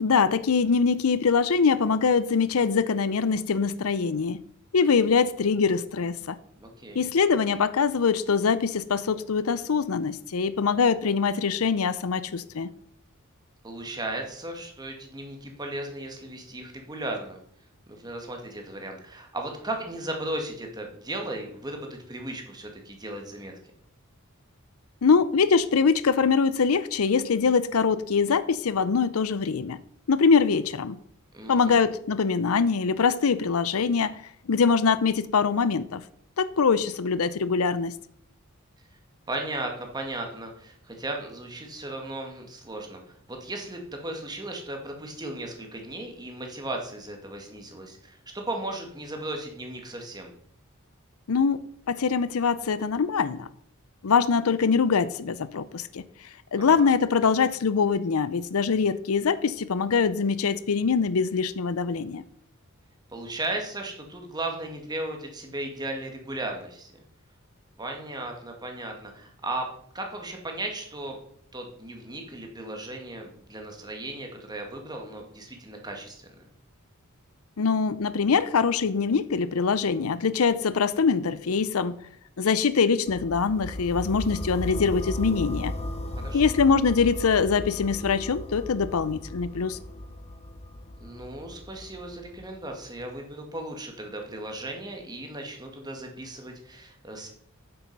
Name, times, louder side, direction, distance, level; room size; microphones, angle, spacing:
voice 1, 0.0-4.4 4.7-6.4 6.9-12.7 25.0-29.8 30.1-31.0 31.5-34.2 34.5-36.0 36.4-37.9 51.3-53.5 54.0-56.0 56.5-62.2 77.6-82.0 82.4-85.7 86.3-89.8, left 5 dB, 90° left, 0.6 m, -23 dB
voice 2, 6.6-7.0 13.6-17.4 17.9-23.5 31.3-31.8 39.3-43.0 43.3-50.3 56.6-56.9 63.1-66.9 67.8-69.7 69.9-71.2 71.5-76.3 86.0-86.4 91.0-97.3, right 2 dB, 20° right, 1.8 m, -36 dB
sound 1, 83.1-93.0, left 1 dB, 30° left, 0.8 m, -36 dB
8.8 x 7.8 x 5.4 m
head